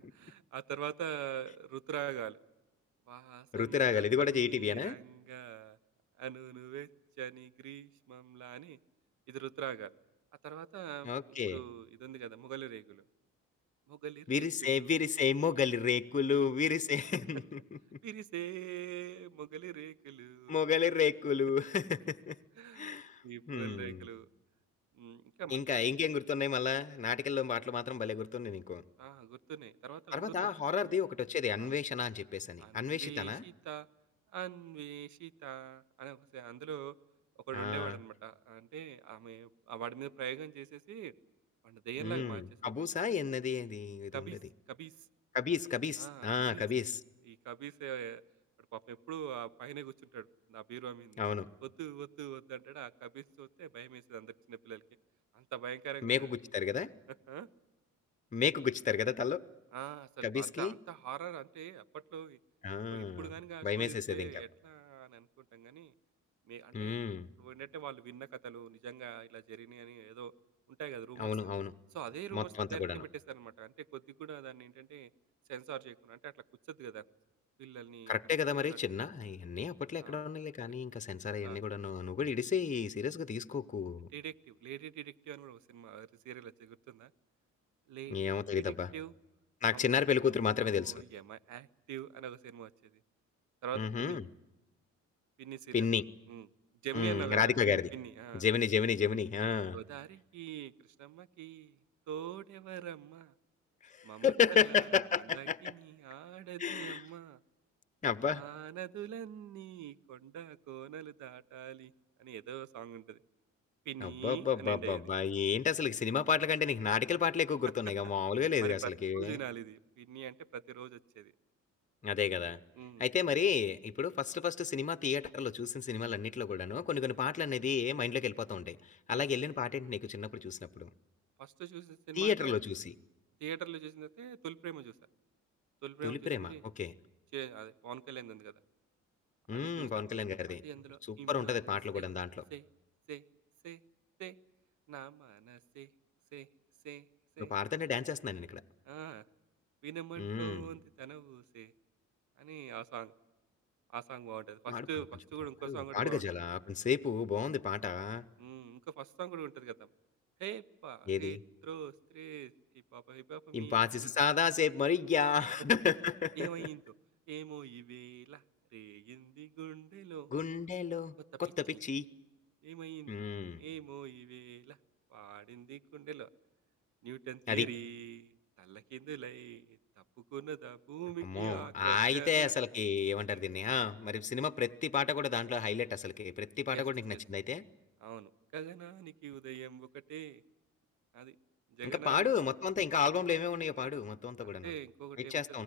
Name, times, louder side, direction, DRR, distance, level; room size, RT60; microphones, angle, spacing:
voice 1, 0.2-2.4 3.1-5.8 6.2-6.9 7.2-8.8 9.3-9.9 10.4-11.1 11.5-13.0 13.9-14.9 15.9-16.0 16.3-16.4 18.0-20.8 22.6-23.0 23.2-24.3 24.9-25.8 29.0-30.5 30.8-30.9 31.6-31.7 32.6-33.9 34.3-37.0 37.5-41.1 41.6-42.4 44.1-44.4 44.7-45.1 46.0-46.6 47.2-48.2 48.7-51.2 51.6-54.8 55.3-56.3 57.3-57.5 59.7-62.4 62.9-65.9 66.5-67.0 67.4-70.3 70.7-71.3 71.9-75.1 75.5-76.3 76.7-77.0 77.6-78.1 78.6-78.8 80.0-80.2 80.6-80.7 81.4-81.6 84.1-87.1 87.9-88.1 88.6-89.1 89.7-90.1 90.3-93.0 93.6-94.2 95.4-95.9 96.3-96.5 96.8-98.4 99.7-101.8 102.1-103.3 104.0-105.1 105.3-107.4 108.3-111.9 112.2-113.2 113.8-115.0 118.6-121.3 122.8-123.1 129.1-129.2 131.4-132.6 133.4-135.0 135.8-136.6 137.3-138.6 139.5-140.0 140.5-142.1 142.5-142.6 143.1-143.2 143.6-143.8 144.2-144.4 144.9-145.9 146.3-146.5 146.8-147.1 147.4-147.5 148.8-149.2 149.8-151.7 152.4-153.1 153.9-156.2 158.4-159.9 160.4-161.4 161.6-162.5 162.9-164.1 166.4-166.8 167.3-168.4 168.7-170.3 171.2-171.3 171.7-171.8 172.6-173.3 173.5-174.8 175.1-176.3 177.0-180.0 180.3-182.5 183.3-183.4 186.7-187.2 188.0-190.4 191.1-191.4 191.7-192.3 194.4-195.4, right 10 dB, 75° right, 20 dB, 0.8 m, -44 dB
voice 2, 3.5-4.9 11.0-11.6 14.3-17.6 20.5-22.4 22.7-23.2 23.5-24.0 25.5-28.8 30.1-33.4 37.5-37.9 42.0-44.3 45.3-47.0 51.2-51.5 56.0-56.9 58.3-59.4 60.2-60.7 62.6-63.3 63.6-64.3 66.7-67.3 71.2-71.7 72.3-73.0 78.1-84.1 88.1-88.9 89.6-91.0 93.8-94.2 95.7-96.1 96.9-97.8 98.3-99.8 103.8-105.6 106.6-107.0 108.0-108.4 114.0-119.4 122.0-122.6 123.0-130.9 132.2-132.9 136.0-136.5 136.8-136.9 139.5-140.6 141.1-142.3 147.4-148.6 150.2-150.6 154.7-154.9 155.7-158.2 161.1-161.4 163.5-166.7 170.3-171.1 171.4-172.0 173.1-173.6 177.5-177.7 181.2-187.6 191.8-194.7 195.2-195.6, left 7 dB, 25° left, 15 dB, 0.8 m, -32 dB
25.5 x 18.5 x 10.0 m, 0.98 s
cardioid pair, 90°, 30 cm